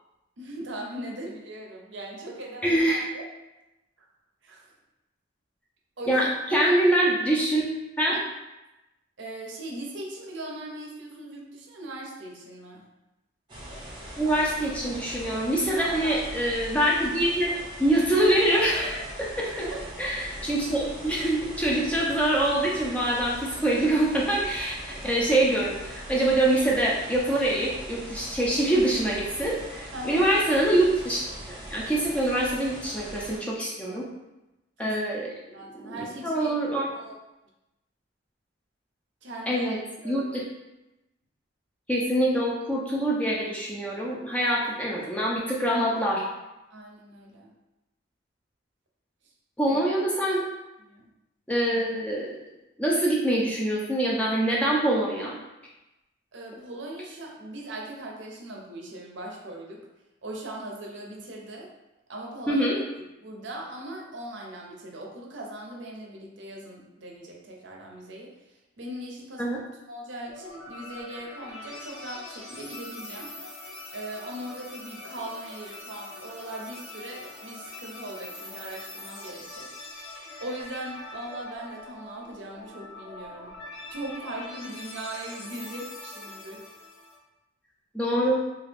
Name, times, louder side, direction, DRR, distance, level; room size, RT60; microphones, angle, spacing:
voice 1, 0.4-3.3 4.4-4.7 6.0-6.7 9.2-12.8 15.7-16.5 19.5-19.8 29.9-30.3 34.8-35.0 35.5-36.5 36.9-37.1 39.2-39.7 40.0-40.2 46.7-47.5 49.7-49.8 50.8-51.1 56.3-59.8 60.2-61.7 62.1-62.7 63.2-68.3 68.8-69.5 69.9-73.3 73.9-79.7 80.4-83.6 83.9-86.6, right 1 dB, 60° right, -1 dB, 0.6 m, -39 dB
voice 2, 2.6-3.0 6.1-7.7 8.0-8.2 14.2-19.5 20.0-34.0 34.8-35.3 35.9-36.9 39.5-39.8 40.0-40.4 41.9-46.2 49.6-50.4 51.5-52.3 52.8-55.4 62.5-62.8 69.4-69.6 87.9-88.4, right 1 dB, 5° left, -4 dB, 0.4 m, -25 dB
sound 1, 13.5-33.4, equal, 25° right, 0.8 m, -41 dB
sound 2, 70.3-87.2, left 2 dB, 70° left, 0.9 m, -43 dB
2.9 x 2.4 x 3.3 m, 0.98 s
head